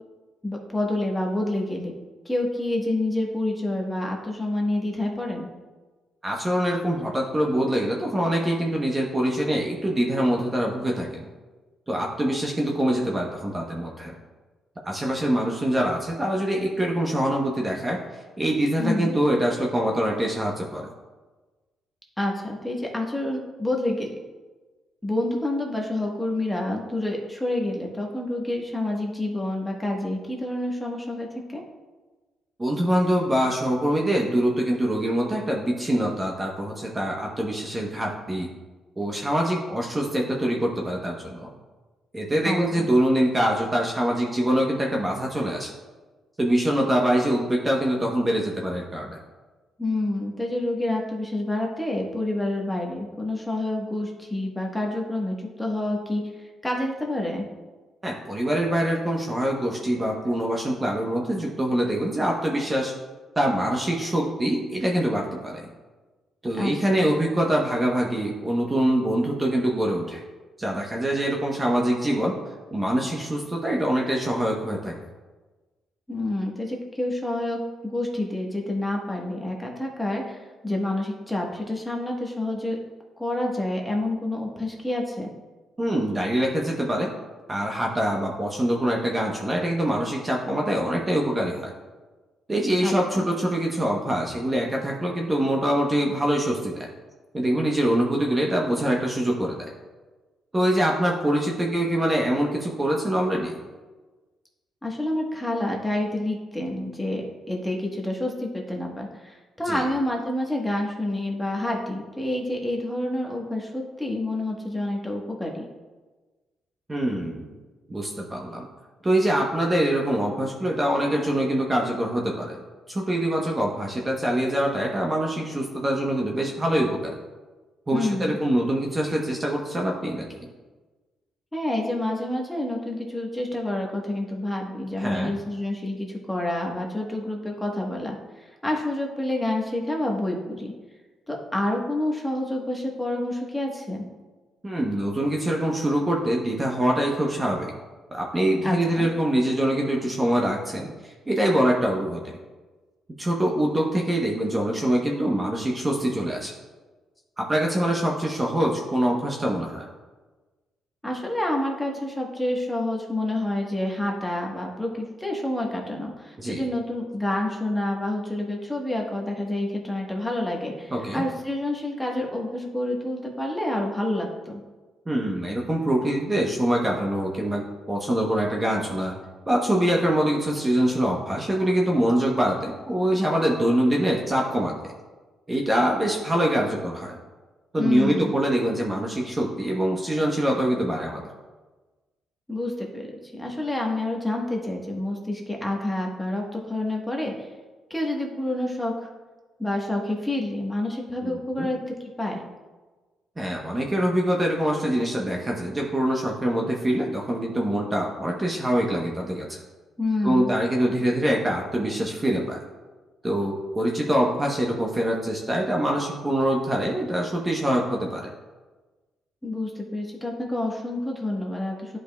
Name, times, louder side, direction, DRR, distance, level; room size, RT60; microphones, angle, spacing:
voice 1, 0.4-1.9 2.2-5.5 18.8-19.1 22.2-24.1 25.0-31.6 42.4-42.9 49.8-57.5 66.5-67.0 76.1-82.8 83.2-85.3 92.8-93.2 104.8-115.6 127.9-128.4 131.5-140.7 141.3-144.0 148.6-149.1 161.0-174.6 187.8-188.3 192.5-193.1 193.3-197.5 197.9-199.1 199.6-201.8 202.2-202.4 210.0-210.5 219.4-222.0, left 1 dB, 10° left, 0 dB, 1.2 m, -28 dB
voice 2, 6.2-11.3 11.9-14.1 14.8-20.9 32.6-38.5 39.0-41.5 42.1-45.7 46.4-49.2 58.0-62.9 63.4-65.7 66.4-70.2 70.6-72.3 72.7-75.0 85.8-87.1 87.5-91.7 92.5-96.9 97.3-99.7 100.5-103.6 109.7-109.8 116.9-117.5 117.9-118.6 119.0-127.1 127.9-130.5 135.0-135.3 144.6-147.7 148.1-152.2 153.2-156.5 157.4-159.9 166.4-166.6 170.9-171.2 175.1-179.1 179.5-184.9 185.5-187.2 187.7-191.2 201.2-201.3 201.6-201.7 203.4-209.6 210.2-212.6 213.2-218.3, right 1 dB, 20° right, -1 dB, 0.9 m, -24 dB
11.5 x 5.0 x 2.3 m, 1.3 s
cardioid pair, 90°, 0 cm